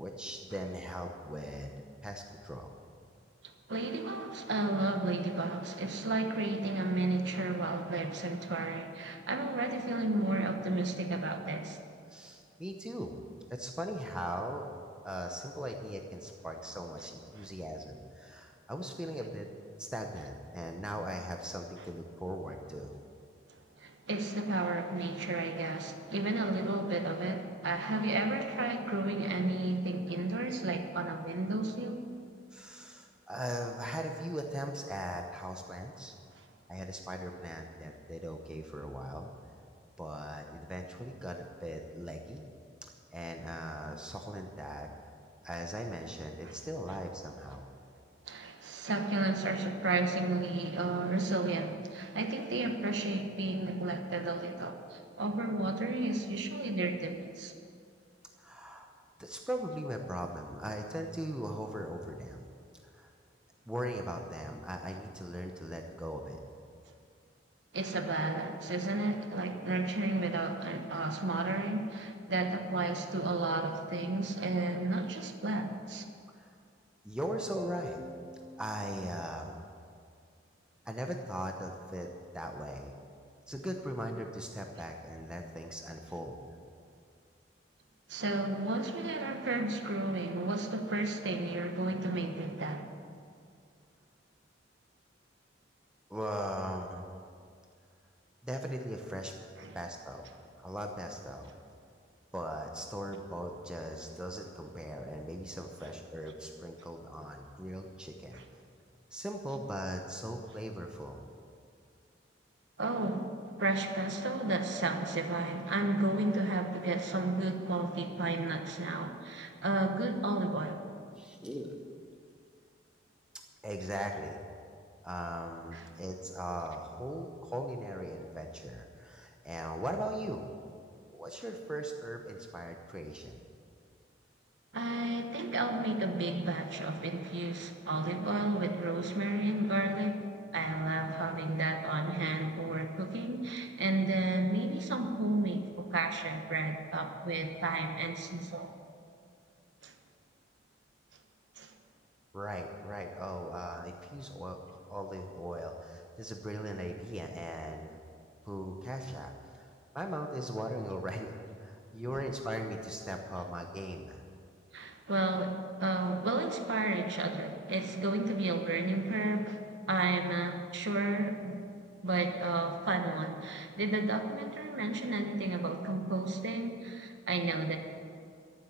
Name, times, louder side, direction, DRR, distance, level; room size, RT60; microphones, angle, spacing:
voice 1, 0.0-1.7 2.0-2.8 12.1-13.1 13.5-14.7 15.0-19.5 19.8-23.0 32.5-36.1 36.7-39.3 40.0-42.4 42.8-44.9 45.4-47.7 58.4-58.9 59.2-62.4 62.9-63.1 63.7-66.4 76.4-76.5 77.0-79.5 80.8-82.1 82.3-82.9 83.5-86.3 96.1-97.1 98.4-99.3 99.7-100.3 100.6-101.5 102.3-108.4 109.1-111.2 121.2-121.8 123.6-124.4 125.0-130.5 131.1-133.4 152.3-154.6 154.9-158.0 158.5-159.7 159.9-161.3 161.6-164.2, equal, 5° right, 2 dB, 0.8 m, -39 dB
voice 2, 3.7-11.8 17.3-17.5 23.5-32.0 36.3-36.5 46.4-46.5 48.3-57.5 67.7-76.0 88.1-92.9 99.6-99.8 108.3-108.4 112.8-113.3 113.6-120.8 125.7-125.8 134.7-140.2 140.5-148.7 149.8-149.9 151.6-151.7 164.7-171.6 172.0-177.8, right 2 dB, 80° right, 6 dB, 1.2 m, -33 dB
13.0 x 7.5 x 9.8 m, 2.3 s
head